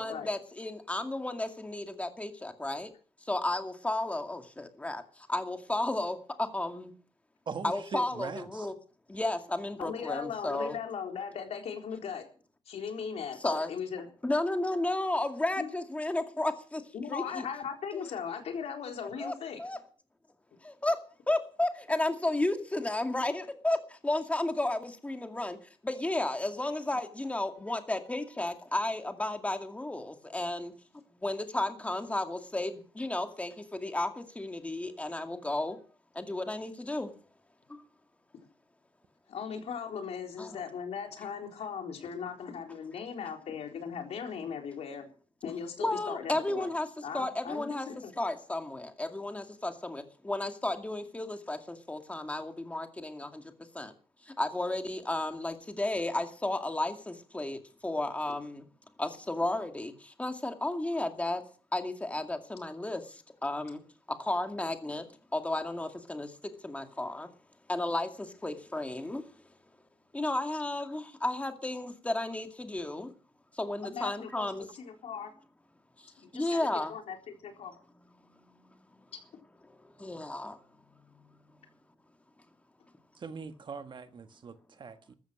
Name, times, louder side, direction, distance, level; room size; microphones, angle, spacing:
voice 1, 0.0-2.9 3.3-6.9 7.6-8.7 9.1-10.8 13.4-13.7 14.2-16.8 17.1-17.4 19.2-19.8 20.6-21.0 21.3-25.6 25.8-30.7 31.2-35.8 36.1-37.1 37.7-37.8 40.4-40.6 45.8-46.9 47.1-53.4 53.7-53.9 54.2-58.6 59.0-61.4 61.7-63.8 64.1-65.1 65.3-66.3 66.6-67.3 67.7-69.3 70.1-73.1 73.5-74.7 76.0-76.9 78.2-78.8 80.0-80.6, left 2 dB, 10° left, 2.3 m, -33 dB
voice 2, 7.4-8.7 83.2-85.1, right 5 dB, 50° right, 1.5 m, -41 dB
voice 3, 9.8-12.2 12.7-14.1 15.6-15.7 16.9-19.6 39.3-45.1 45.4-46.7 47.0-48.1 73.8-75.3 76.2-77.7 79.1-79.2, left 7 dB, 80° left, 4.0 m, -38 dB
14.5 x 13.5 x 6.2 m
cardioid pair, 115°, 11 cm